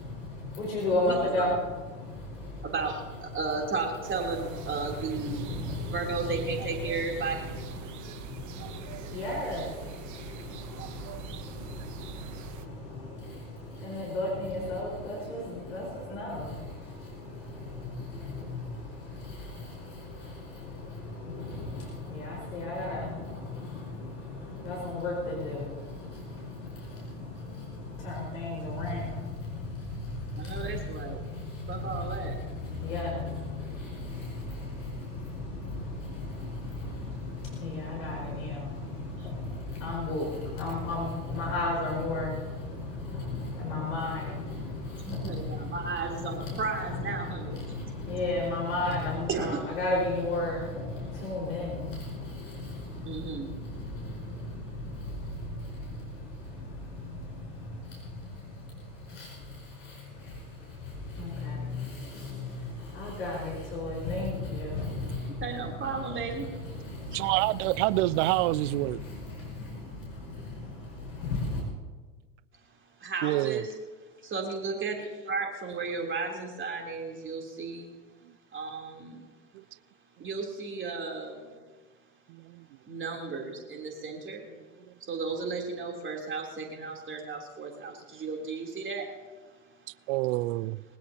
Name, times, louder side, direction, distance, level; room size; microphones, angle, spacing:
voice 1, 0.0-2.7 3.3-3.4 4.2-71.6, left 2 dB, 80° left, 5.1 m, -35 dB
voice 2, 0.9-1.4 2.6-5.4 5.9-7.5 30.4-31.2 31.7-32.4 39.2-39.3 45.1-47.6 49.3-49.6 53.0-53.5 65.4-66.5 67.1-67.2 73.0-73.7 74.2-77.9 78.5-79.3 80.2-81.6 82.9-84.5 85.0-89.1, right 4 dB, 30° right, 3.5 m, -34 dB
sound 1, 4.0-12.7, right 11 dB, 45° right, 1.2 m, -44 dB
voice 3, 67.1-69.0 73.2-73.6 79.5-79.6 82.3-82.6 90.1-90.8, right 19 dB, 60° right, 0.5 m, -27 dB
19.5 x 19.0 x 2.9 m
hypercardioid pair, 80°, 41 cm